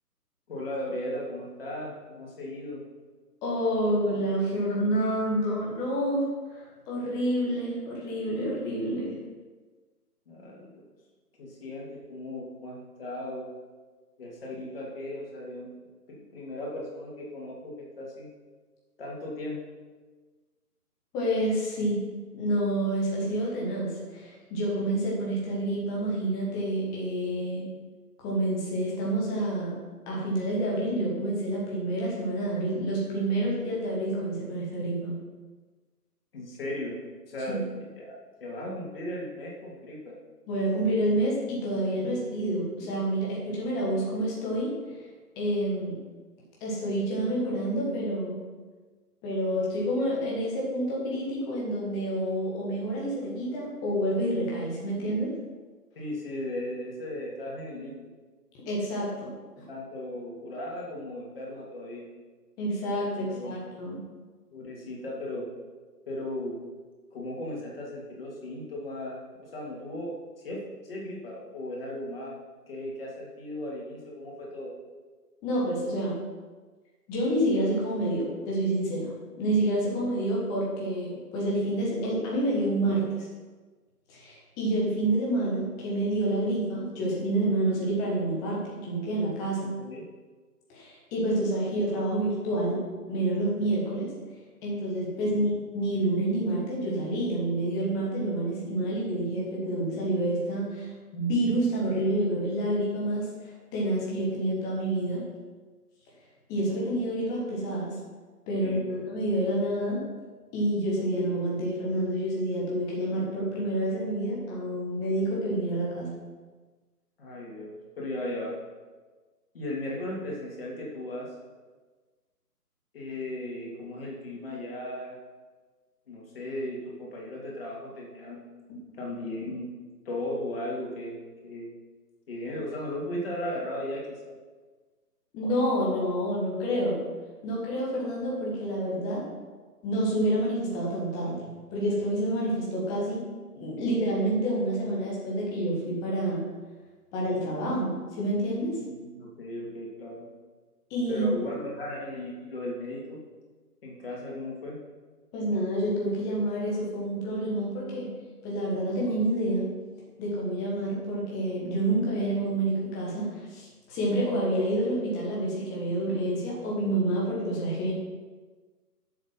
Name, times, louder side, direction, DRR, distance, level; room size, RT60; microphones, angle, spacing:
voice 1, 0.5-2.8 10.3-10.8 11.4-13.5 14.2-15.7 16.1-18.3 19.0-19.6 36.3-37.0 37.3-37.6 37.9-38.1 38.4-40.1 42.0-42.1 55.9-58.1 59.7-62.1 63.2-63.6 64.5-65.4 66.1-66.6 67.1-70.2 70.4-72.3 72.7-74.7 89.6-90.0 95.4-95.5 108.6-108.9 117.2-118.5 119.5-121.3 122.9-125.2 126.1-128.5 128.9-129.7 130.0-131.2 131.4-131.7 132.3-134.2 148.8-150.3 151.1-153.2 153.8-154.8, left 1 dB, 35° left, -3 dB, 3.1 m, -36 dB
voice 2, 3.4-9.1 21.1-22.0 22.3-27.6 28.2-29.8 30.1-35.2 37.5-37.6 40.5-45.0 45.3-46.0 46.6-48.4 49.2-55.3 58.6-59.3 59.6-59.7 62.6-64.0 75.4-76.2 77.1-79.1 79.4-83.3 84.1-89.7 90.7-92.8 93.1-94.1 94.6-105.2 106.5-108.0 108.5-110.0 110.5-116.1 128.7-128.8 135.3-137.0 137.4-139.2 139.8-143.3 143.5-146.4 147.1-148.8 150.9-151.4 155.3-158.1 158.4-159.7 160.2-167.9, right 1 dB, 5° left, -4 dB, 1.3 m, -28 dB
12.0 x 7.6 x 5.7 m, 1.4 s
figure-of-eight pair, 150°, 48 cm